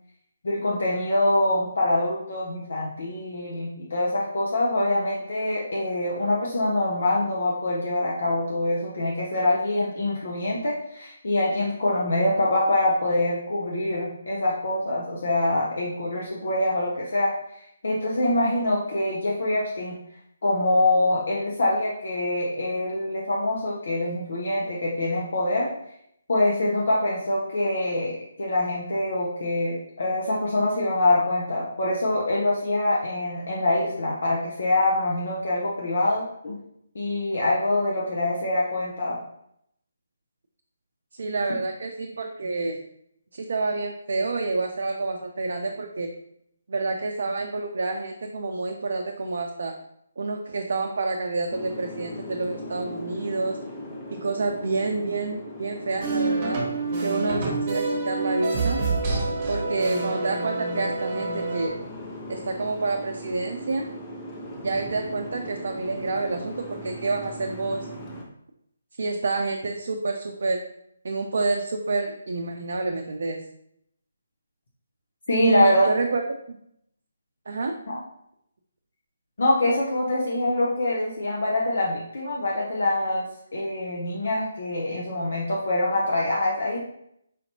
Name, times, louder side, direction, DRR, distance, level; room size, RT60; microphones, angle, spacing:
voice 1, 0.4-17.3 17.8-20.0 20.4-25.7 26.3-36.6 36.9-39.2 75.3-75.9 77.9-78.0 79.4-83.3 83.5-86.8, left 1 dB, 65° left, -4 dB, 0.9 m, -24 dB
voice 2, 41.2-42.8 43.3-46.1 46.7-49.8 50.2-53.6 54.1-56.6 57.0-58.8 59.5-61.8 62.3-63.9 64.6-67.9 69.0-70.6 71.0-73.4 75.4-76.6 77.5-77.7, right 3 dB, 60° right, 2 dB, 0.4 m, -28 dB
Boat Water vehicle, 51.5-68.2, left 1 dB, 20° left, 0.8 m, -39 dB
sound 1, 56.0-61.7, right 3 dB, 30° right, 1.0 m, -27 dB
4.9 x 2.7 x 2.9 m, 0.73 s
figure-of-eight pair, 145°, 0 cm